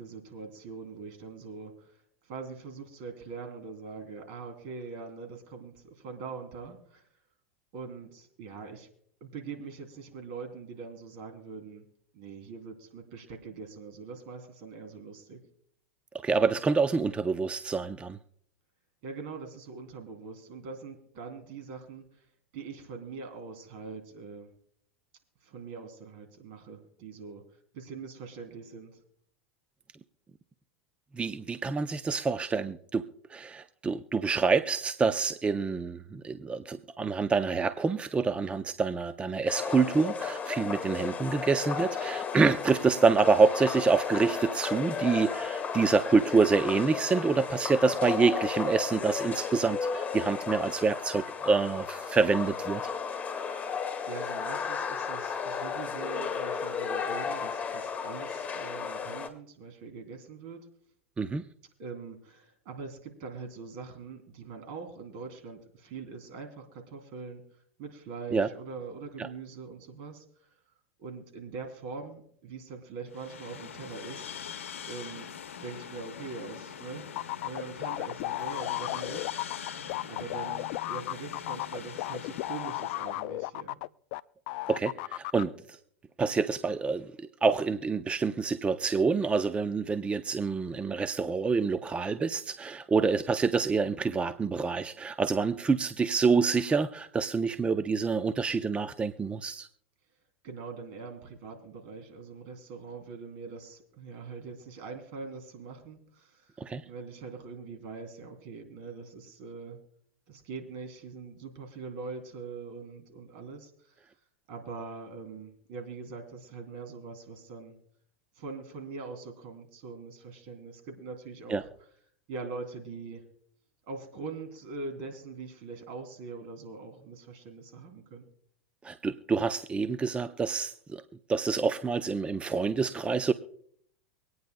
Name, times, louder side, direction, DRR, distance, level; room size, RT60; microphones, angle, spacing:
voice 1, 0.0-7.0 7.7-8.9 9.2-11.8 12.1-15.4 19.0-22.2 22.5-24.5 25.4-27.4 27.7-29.0 54.1-60.7 61.8-67.4 67.8-70.5 71.0-74.3 74.8-75.3 75.6-77.0 77.4-79.4 80.1-83.8 100.4-106.5 106.8-109.8 110.3-114.1 114.5-117.7 118.4-121.6 122.3-123.2 123.9-128.3, right 4 dB, 60° right, 4 dB, 3.1 m, -42 dB
voice 2, 16.2-18.2 31.1-52.9 61.2-61.4 68.3-68.5 69.2-69.3 84.7-85.8 86.2-99.7 106.6-106.8 121.5-121.6 128.8-131.0 131.3-133.3, right 4 dB, 15° right, 11 dB, 0.5 m, -27 dB
sound 1, 39.5-59.3, left 6 dB, 20° left, 1.9 m, -34 dB
sound 2, 73.1-83.2, left 8 dB, 85° left, 0.8 m, -43 dB
sound 3, 77.2-84.2 84.5-85.4, left 20 dB, 55° left, 0.3 m, -34 dB
24.5 x 9.4 x 2.3 m, 0.64 s
hypercardioid pair, 95°, 7 cm